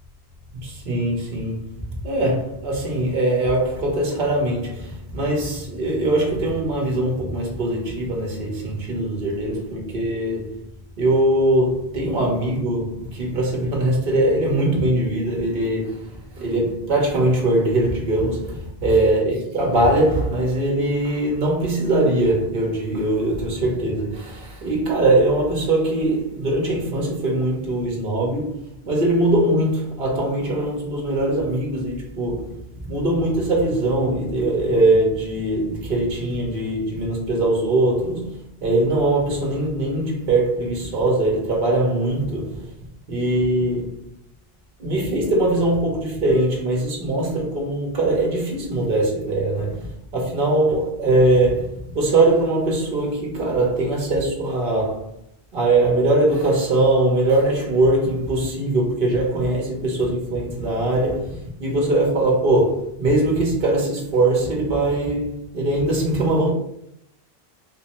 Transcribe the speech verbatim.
Sim, sim. É, assim, é, é algo que acontece raramente. Mas eu, eu acho que eu tenho uma visão um pouco mais positiva nesse sentido dos herdeiros, porque eu tenho um amigo que, pra ser bem honesto, ele é, ele é muito bem de vida, ele, ele é praticamente o herdeiro, digamos. É, ele trabalha, mas ele não precisaria, eu digo, eu, eu tenho certeza. E, cara, é uma pessoa que durante a infância foi muito snob, mas ele mudou muito. Atualmente é um dos meus melhores amigos e, tipo, mudou muito essa visão de, é, de- que ele tinha de, de menosprezar os outros. É, ele não é uma pessoa nem, nem de perto preguiçosa, ele trabalha muito e me fez ter uma visão um pouco diferente, mas isso mostra como, cara, é difícil mudar essa ideia, né? Afinal, é, você olha para uma pessoa que, cara, tem acesso a, a, a melhor educação, o melhor networking possível, porque já conhece pessoas influentes da área, e você vai falar, pô, mesmo que esse cara se esforce, ele vai, ele ainda assim tem uma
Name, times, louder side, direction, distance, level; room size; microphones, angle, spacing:
voice 1, 0.6-10.6 11.0-42.6 43.1-44.1 44.8-55.1 55.5-66.5, right 2 dB, 60° right, 1.0 m, -21 dB
3.6 x 2.6 x 3.0 m
omnidirectional pair, 1.1 m